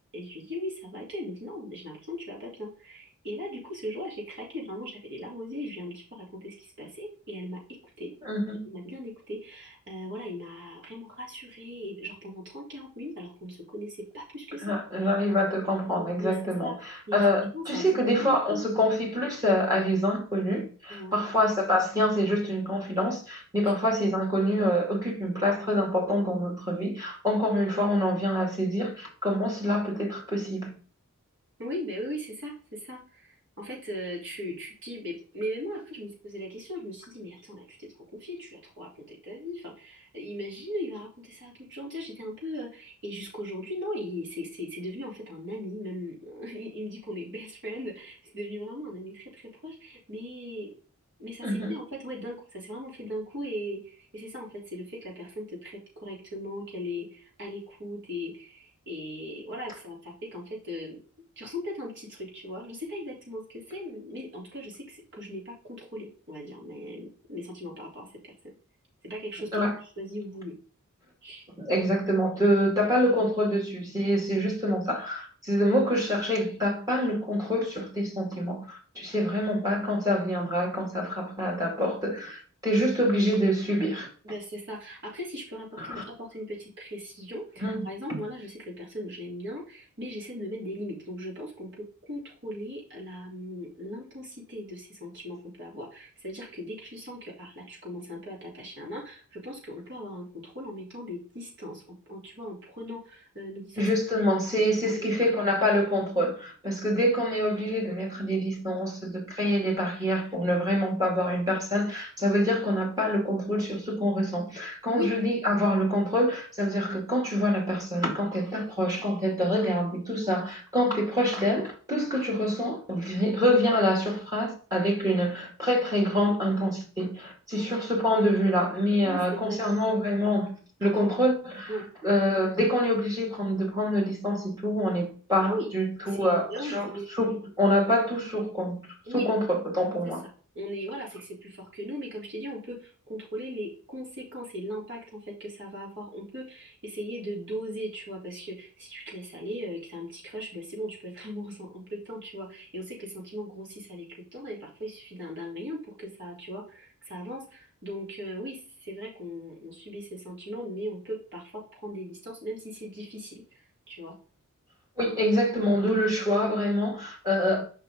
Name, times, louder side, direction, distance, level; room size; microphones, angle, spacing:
voice 1, 0.1-7.6 8.0-8.1 8.6-14.7 16.2-16.3 16.6-17.3 17.5-18.6 20.9-21.3 31.6-50.7 51.2-61.0 61.4-68.5 69.0-70.5 71.2-71.4 84.2-103.8 104.9-105.5 114.9-115.1 120.1-120.3 127.5-127.7 129.0-129.6 130.8-131.1 131.7-131.9 135.4-135.7 136.0-136.8 139.1-139.4 140.0-140.1 140.6-164.2, equal, 55° right, 3.6 m, -38 dB
voice 2, 8.2-8.6 14.6-30.7 51.4-51.7 69.5-69.7 71.6-84.1 85.8-86.0 87.6-87.9 103.8-131.7 132.0-138.9 139.1-140.2 165.0-167.6, equal, 15° right, 2.4 m, -26 dB
5.9 x 5.9 x 3.8 m
head